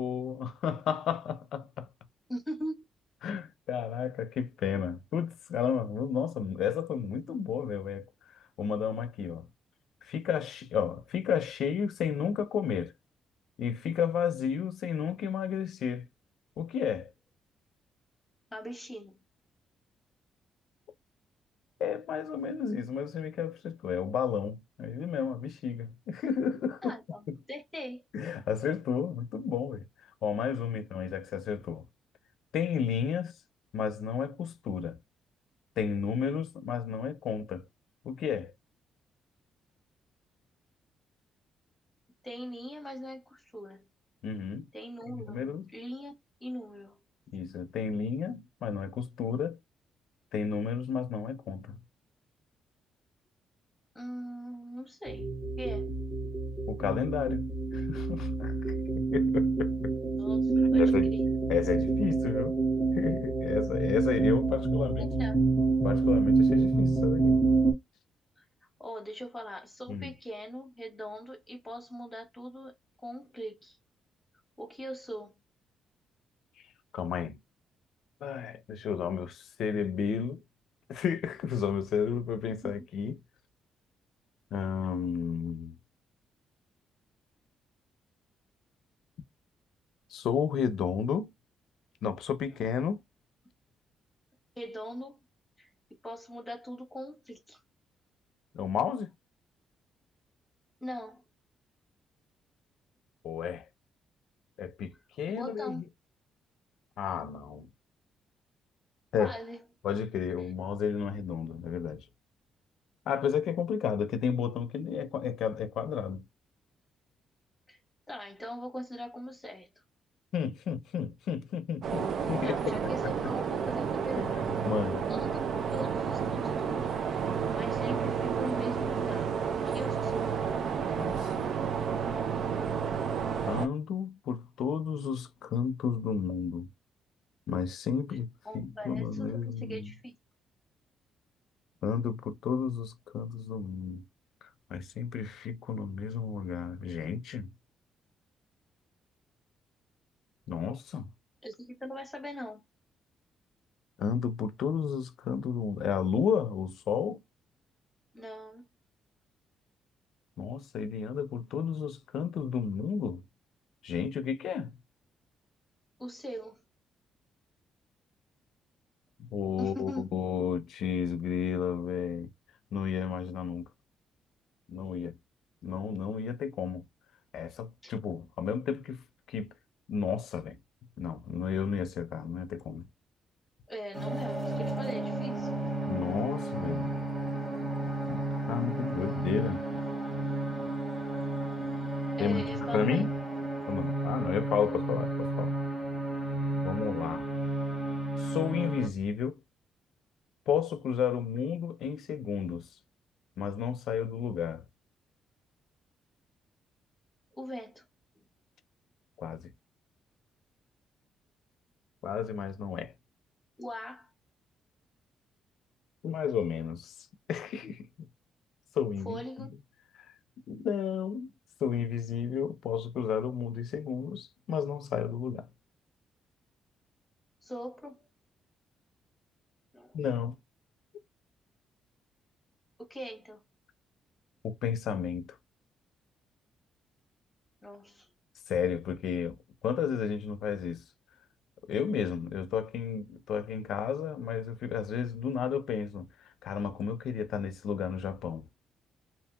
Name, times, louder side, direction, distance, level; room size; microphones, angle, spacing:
voice 1, 0.0-1.9 3.2-8.1 8.6-9.5 10.0-12.9 13.6-16.1 16.6-17.1 21.8-27.0 28.1-29.8 30.2-31.8 32.5-33.3 33.7-35.0 35.8-37.6 38.0-38.5 44.2-44.7 45.1-45.7 47.3-49.6 50.3-51.8 56.7-58.7 59.1-59.9 60.7-61.1 61.5-62.6 62.9-65.1 65.8-67.5 69.9-70.1 76.9-77.4 78.2-80.4 80.9-83.2 84.5-85.8 90.1-91.3 92.0-93.0 98.5-99.1 103.2-103.6 104.6-105.8 107.0-107.7 109.1-109.3 109.8-112.0 113.1-116.2 120.3-122.7 124.2-125.1 131.0-131.5 133.5-136.7 137.5-138.3 138.5-139.9 141.8-144.0 144.7-147.5 150.5-151.1 154.0-157.2 160.4-163.2 163.8-164.7 169.3-172.3 172.7-173.7 174.7-175.2 175.6-176.8 177.3-179.0 179.3-179.5 179.9-180.6 181.0-182.8 185.9-187.0 188.1-188.2 188.5-189.6 192.2-193.1 193.7-195.5 196.6-197.3 198.2-199.4 200.5-202.7 203.4-204.6 209.2-209.4 212.0-212.9 216.0-217.0 217.3-218.1 218.8-219.2 220.5-221.3 221.6-225.5 229.9-230.4 234.4-235.3 238.5-239.4 239.6-240.8 241.7-248.4, left 7 dB, 75° left, 0.5 m, -32 dB
voice 2, 2.3-2.8 18.5-19.2 26.8-28.0 42.2-43.8 44.7-45.4 45.7-46.1 46.4-47.0 53.9-55.3 55.6-55.9 60.1-61.2 64.5-65.4 68.4-68.5 68.8-72.7 73.0-73.8 74.6-75.3 82.6-82.7 94.6-95.2 95.6-95.7 96.0-97.6 100.8-101.2 105.3-105.8 109.2-109.6 117.7-117.8 118.1-119.7 122.4-124.4 125.1-127.1 127.5-130.3 138.4-139.4 139.7-140.1 151.4-152.6 158.1-158.6 166.0-166.6 169.6-170.1 177.8-177.9 183.7-185.6 192.2-193.0 207.3-207.8 213.6-214.1 219.0-219.5 227.4-228.1 229.7-230.0 232.8-233.4 237.6-238.1, equal, 10° left, 1.2 m, -41 dB
sound 1, 55.1-67.7, right 3 dB, 15° right, 0.9 m, -27 dB
sound 2, 121.8-133.7, right 7 dB, 60° right, 0.5 m, -31 dB
sound 3, 183.9-198.9, right 2 dB, 35° right, 1.7 m, -33 dB
2.8 x 2.7 x 2.2 m
cardioid pair, 90°, 0 cm